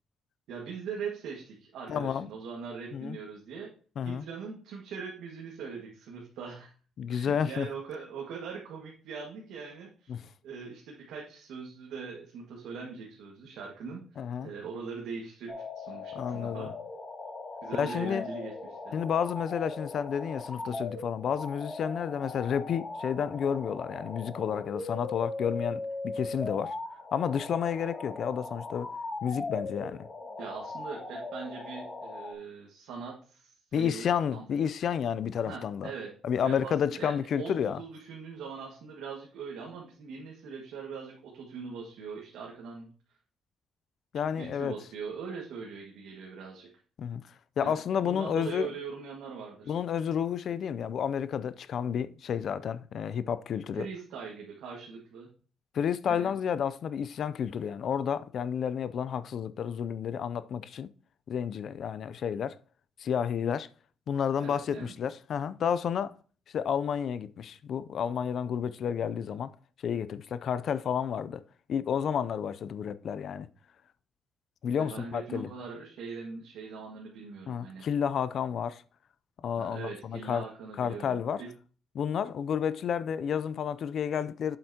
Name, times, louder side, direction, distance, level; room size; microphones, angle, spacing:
voice 1, 0.5-3.7 4.0-6.7 7.1-16.7 17.6-18.9 30.4-34.4 35.5-36.1 36.4-42.9 44.3-46.7 47.6-49.7 53.7-55.3 56.0-56.3 64.4-64.9 74.8-77.8 79.6-81.5, right 5 dB, 85° right, 1.8 m, -41 dB
voice 2, 1.9-2.3 2.9-3.2 4.0-4.2 7.0-7.7 10.1-10.2 14.2-14.5 16.2-16.7 17.8-18.2 18.9-26.8 27.1-28.9 29.2-30.1 33.7-35.9 36.2-37.8 44.1-44.7 47.0-47.2 47.6-48.7 49.7-53.9 55.7-60.9 61.3-62.6 63.0-63.7 64.1-66.1 66.5-69.5 69.8-71.4 71.7-73.5 74.6-75.5 77.5-78.8 79.4-80.4 80.8-81.4 81.9-84.6, left 8 dB, 60° left, 0.4 m, -31 dB
sound 1, 15.5-32.3, left 3 dB, 30° left, 2.4 m, -39 dB
7.8 x 7.8 x 2.8 m
cardioid pair, 90°, 0 cm